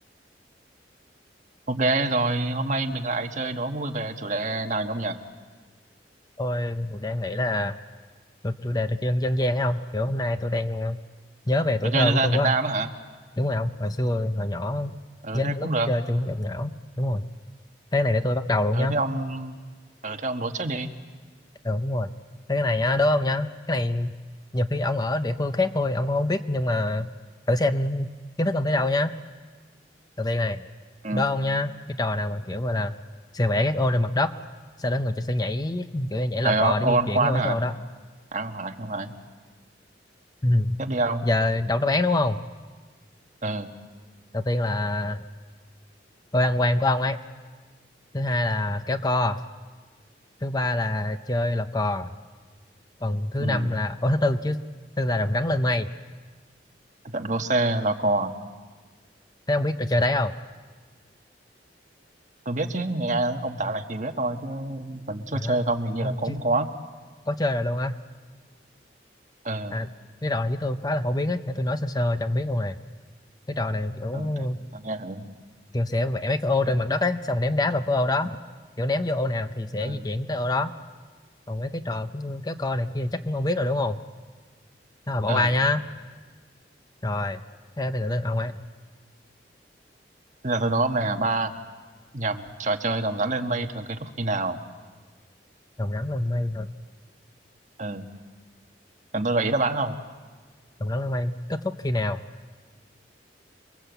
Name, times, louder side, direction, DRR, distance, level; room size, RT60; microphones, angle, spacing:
voice 1, 1.7-5.2 11.8-12.9 15.2-15.9 18.7-19.6 20.0-20.9 31.0-31.2 36.4-37.6 38.3-39.1 40.8-41.3 43.4-43.7 53.4-53.7 57.1-58.3 62.4-66.7 69.4-69.8 74.1-74.5 74.7-75.3 79.8-80.0 85.3-85.5 90.4-91.5 92.1-94.6 97.8-98.1 99.1-100.0, right 2 dB, 45° right, 5 dB, 1.4 m, -26 dB
voice 2, 6.4-7.8 8.4-11.0 11.5-12.5 13.4-15.0 15.3-17.2 17.9-19.0 21.6-22.1 22.5-24.1 24.5-27.1 27.5-28.1 28.4-29.1 30.2-30.6 31.1-33.0 33.3-34.3 34.8-37.7 40.4-40.8 41.2-42.4 44.3-45.2 46.3-47.2 48.1-49.4 50.4-52.1 53.0-54.6 55.0-55.9 59.5-60.3 65.3-65.6 66.0-66.4 67.3-68.0 69.7-69.9 70.2-72.8 73.5-74.6 75.7-78.4 78.8-80.7 81.5-84.0 85.1-85.8 87.0-87.4 87.8-88.6 95.8-96.7 100.8-102.2, left 1 dB, 20° left, 9 dB, 0.7 m, -25 dB
28.5 x 21.5 x 8.1 m, 1.4 s
head